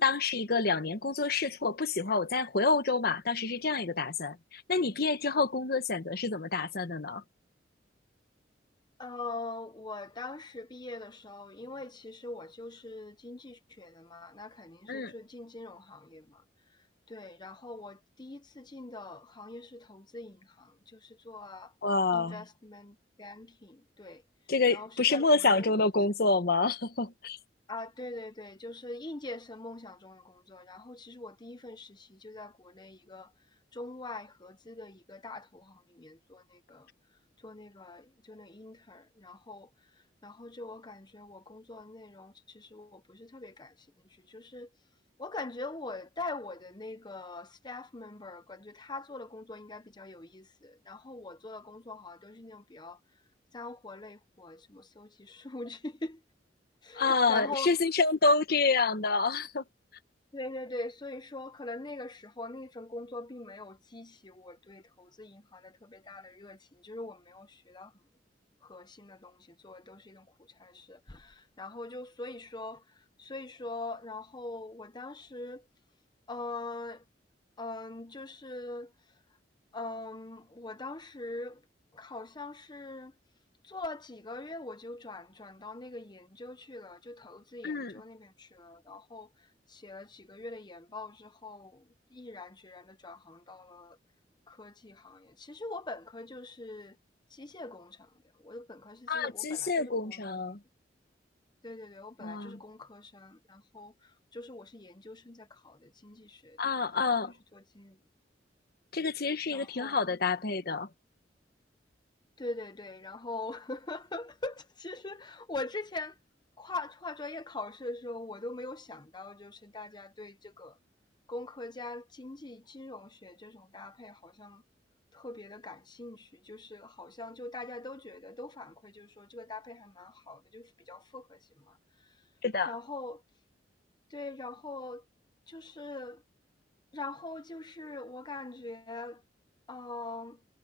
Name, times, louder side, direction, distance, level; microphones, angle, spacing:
voice 1, 0.0-7.2 14.9-15.1 21.8-22.4 24.5-27.4 57.0-59.6 87.6-87.9 99.1-100.6 102.2-102.6 106.6-107.3 108.9-110.9 132.4-132.7, left 3 dB, 60° left, 1.2 m, -28 dB
voice 2, 9.0-21.7 22.1-24.2 24.7-25.7 27.7-33.5 33.7-36.9 37.4-44.7 45.2-53.0 53.5-56.2 56.8-57.8 60.3-67.9 68.6-75.7 76.3-77.0 77.6-79.2 79.7-81.6 81.9-83.1 83.6-94.0 94.5-97.0 97.3-100.5 101.6-108.0 109.5-110.2 112.4-116.2 116.6-120.8 121.3-124.6 125.1-132.2 132.7-133.2 134.1-135.0 135.5-136.2 136.9-139.2 139.7-140.4, left 2 dB, 25° left, 0.9 m, -43 dB
head